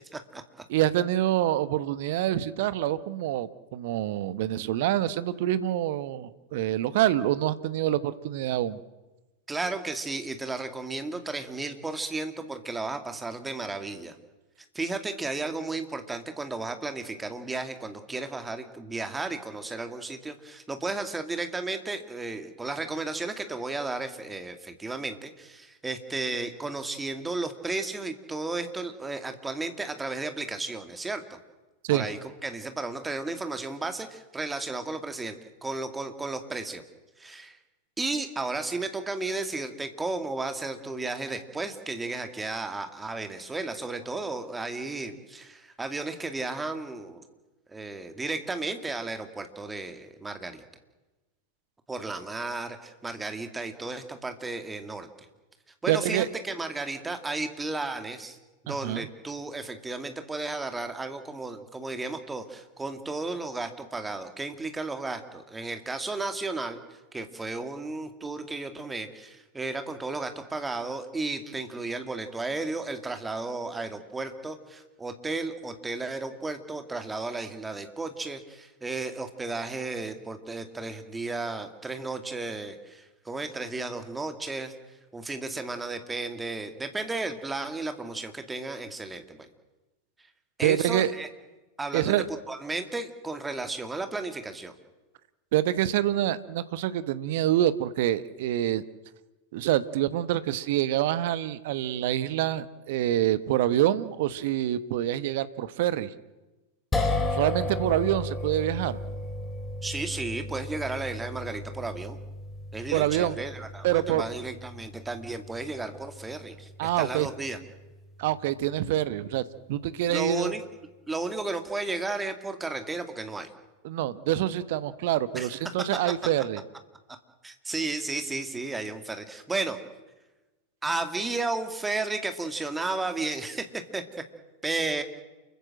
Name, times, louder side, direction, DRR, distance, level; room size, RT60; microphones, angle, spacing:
voice 1, 0.7-8.8 31.8-32.1 55.9-56.3 58.7-59.1 90.6-91.1 91.9-92.2 95.5-98.8 99.5-106.1 107.2-109.0 112.9-113.4 113.8-114.2 116.8-117.3 118.2-119.4 119.7-120.5 123.8-126.6, right 13 dB, 50° right, 15 dB, 1.1 m, -26 dB
voice 2, 9.5-14.2 14.7-31.2 31.9-35.4 35.6-36.8 37.2-37.6 38.0-47.2 47.7-50.6 51.9-55.1 55.8-58.4 58.6-66.8 67.1-84.7 85.1-89.5 90.6-91.3 91.8-92.1 92.5-94.7 109.8-112.2 112.7-116.7 117.0-117.6 120.1-120.6 121.1-123.5 125.3-125.5 127.4-129.8 130.8-134.2 134.6-135.0, right 3 dB, 10° right, 8 dB, 2.3 m, -33 dB
sound 1, 106.9-119.2, left 2 dB, 15° left, 3.0 m, -35 dB
29.0 x 15.0 x 7.7 m, 1.1 s
figure-of-eight pair, 90°, 0 cm